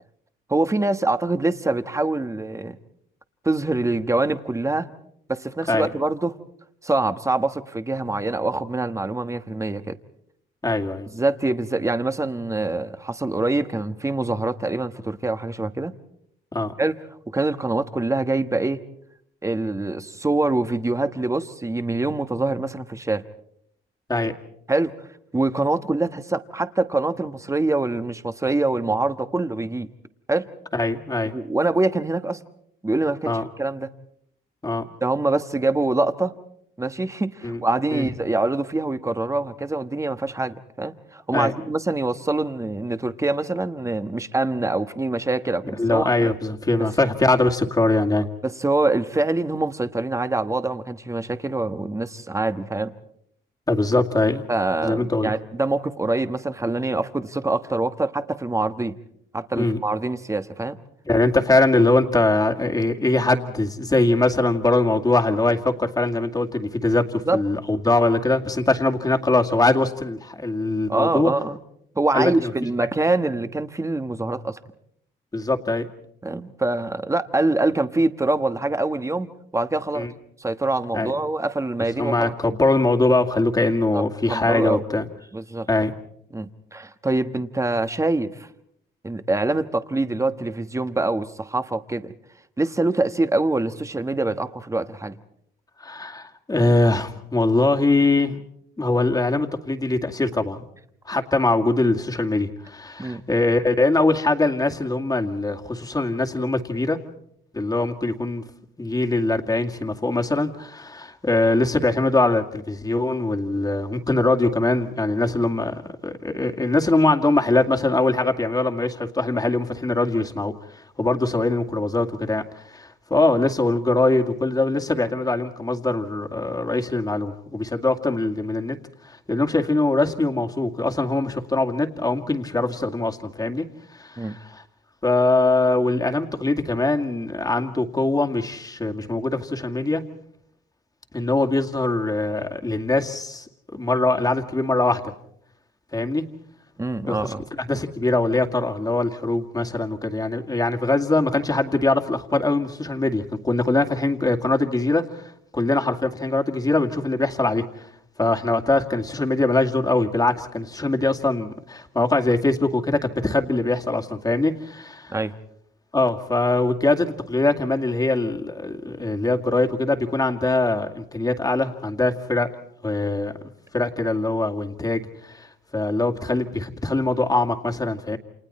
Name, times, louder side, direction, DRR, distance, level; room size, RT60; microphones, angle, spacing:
voice 1, 0.5-2.8 3.4-4.9 5.3-6.4 6.8-10.0 11.1-15.9 16.8-16.9 17.3-18.8 19.4-23.2 24.7-24.9 25.3-29.9 30.3-30.5 31.3-32.4 32.8-33.9 35.0-36.3 36.8-46.3 46.8-46.9 48.4-52.9 54.5-59.0 59.3-60.8 67.3-67.4 70.9-71.6 71.9-74.6 76.2-80.1 80.4-82.3 83.9-84.0 84.3-84.8 85.3-85.7 86.3-88.5 89.0-92.1 92.6-95.2 103.0-103.2 134.2-134.4 146.8-147.4 165.1-165.3, right 2 dB, 15° right, 10 dB, 1.4 m, -24 dB
voice 2, 10.6-11.1 16.5-16.7 24.1-24.3 30.7-31.4 33.3-33.5 34.6-35.0 37.4-37.6 37.9-38.1 41.3-41.5 45.8-48.3 53.7-54.5 54.8-55.3 59.5-59.8 61.0-71.3 72.1-72.5 75.3-75.9 79.9-80.1 80.9-81.1 82.0-85.0 85.7-85.9 95.8-98.4 98.8-100.6 101.1-107.0 107.5-108.4 108.8-128.8 129.0-133.7 133.9-134.6 135.0-140.0 141.1-143.5 143.7-145.1 145.9-146.3 147.1-157.7 158.2-165.1 165.9-172.5 172.8-173.3 173.7-175.5 175.7-178.2, left 2 dB, 20° left, 3 dB, 2.3 m, -22 dB
29.5 x 27.5 x 4.3 m, 0.69 s
cardioid pair, 90°, 20 cm